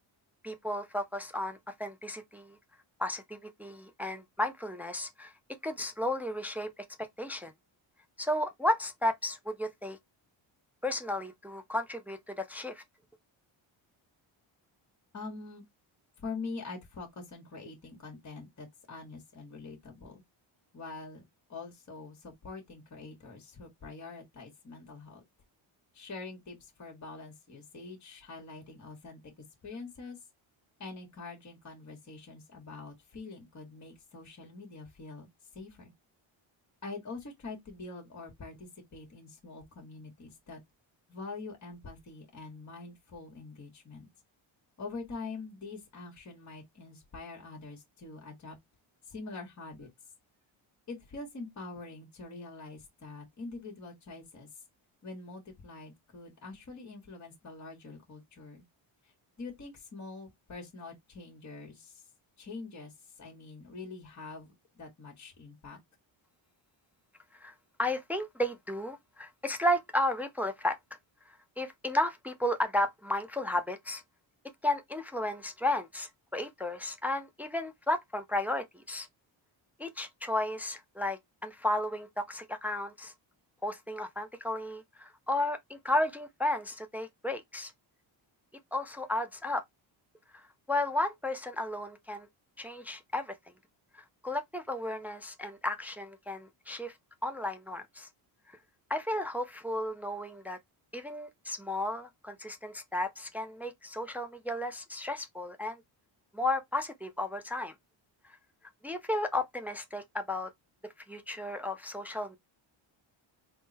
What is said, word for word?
people focus on authenticity, positivity, and mindfulness, it could slowly reshape expectation. So, what steps would you take personally to contribute to that shift? Um, for me, I'd focus on creating content that's honest and relatable, while also supporting creators who prioritize mental health. Sharing tips for balanced usage, highlighting authentic experiences, and encouraging conversations about feeling could make social media feel safer. I'd also try to build or participate in small communities that value empathy and mindful engagement. Over time, this action might inspire others to adopt similar habits. It feels empowering to realize that individual choices, when multiplied, could actually influence the larger culture. Do you think small personal changes changes, I mean, really have that much impact? I think they do. It's like a ripple effect. If enough people adopt mindful habits, it can influence trends, creators, and even platform priorities. Each choice, like unfollowing toxic accounts, posting authentically, or encouraging friends to take breaks, it also adds up. While one person alone can change everything, collective awareness and action can shift online norms. I feel hopeful knowing that even small, consistent steps can make social media less stressful and more positive over time. Do you feel optimistic about the future of social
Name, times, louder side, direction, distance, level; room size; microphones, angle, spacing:
voice 1, 0.4-2.6 3.0-5.3 5.6-6.7 7.0-7.5 8.2-10.0 10.8-12.8 67.3-67.5 67.8-70.8 71.3-74.0 74.6-79.1 79.8-83.1 83.6-87.7 88.7-89.6 90.3-92.3 92.6-93.3 93.9-96.9 97.2-98.1 98.9-100.6 100.9-105.8 106.3-107.7 108.2-108.4 108.8-110.5 111.1-112.4, left 1 dB, 5° right, 0.5 m, -33 dB
voice 2, 15.1-15.6 16.2-20.2 20.7-21.2 21.5-25.2 25.9-29.3 29.6-30.2 30.8-35.3 35.5-35.9 36.8-40.6 41.1-44.1 44.8-48.6 49.1-49.9 50.9-54.5 55.0-58.6 59.4-62.0 62.4-65.8, left 3 dB, 35° left, 1.5 m, -45 dB
3.7 x 2.1 x 4.1 m
cardioid pair, 105°, 48 cm